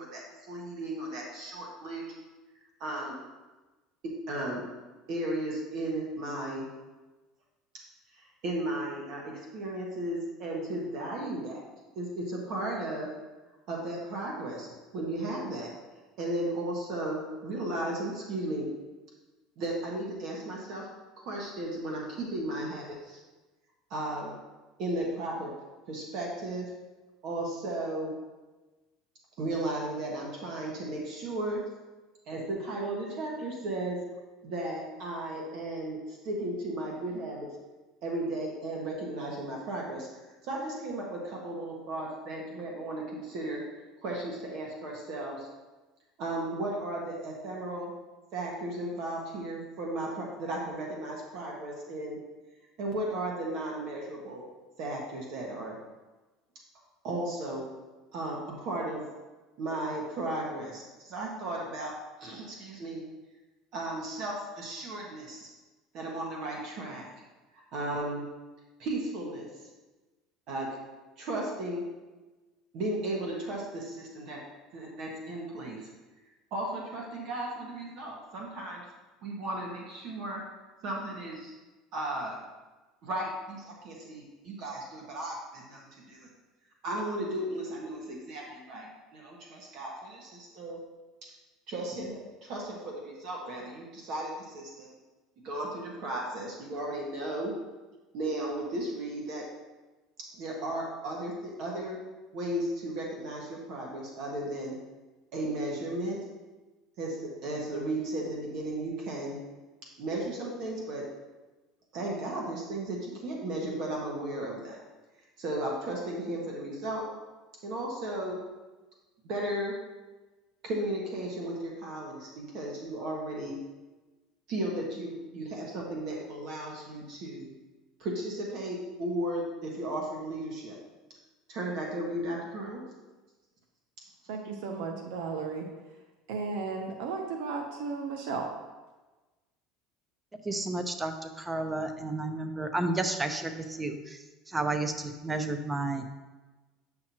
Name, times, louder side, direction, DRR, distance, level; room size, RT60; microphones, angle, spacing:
voice 1, 0.0-2.0 2.8-3.2 4.3-4.6 5.1-6.7 8.4-11.6 11.9-13.1 13.7-15.7 16.2-18.7 19.6-20.9 21.2-23.2 23.9-24.3 24.8-25.5 25.9-26.7 27.2-28.1 29.4-31.6 32.3-34.0 34.4-37.5 38.0-40.1 40.5-43.6 44.0-45.5 46.2-47.9 48.3-52.2 52.8-54.4 54.8-55.8 57.0-57.6 58.1-59.0 59.6-61.9 62.2-63.0 63.7-65.5 65.9-67.1 67.7-68.2 68.8-69.5 70.5-70.8 71.2-71.8 72.7-74.4 74.7-75.9 76.5-78.8 79.2-80.4 80.8-81.5 81.9-82.4 83.0-86.3 86.8-88.9 89.1-90.8 91.7-95.0 95.4-97.5 98.1-99.4 100.3-102.0 102.3-104.8 105.3-106.2 107.0-109.4 110.0-111.0 111.9-114.8 115.4-117.0 117.6-118.4 119.2-119.8 120.6-123.6 124.5-127.5 128.0-130.8 131.5-132.8, right 1 dB, 55° right, -2 dB, 1.6 m, -35 dB
voice 2, 134.3-135.7 136.3-138.5, right 4 dB, 80° right, 3 dB, 0.8 m, -34 dB
voice 3, 140.4-146.0, right 2 dB, 15° right, 7 dB, 0.6 m, -32 dB
8.7 x 5.9 x 3.0 m, 1.2 s
cardioid pair, 135°, 0 cm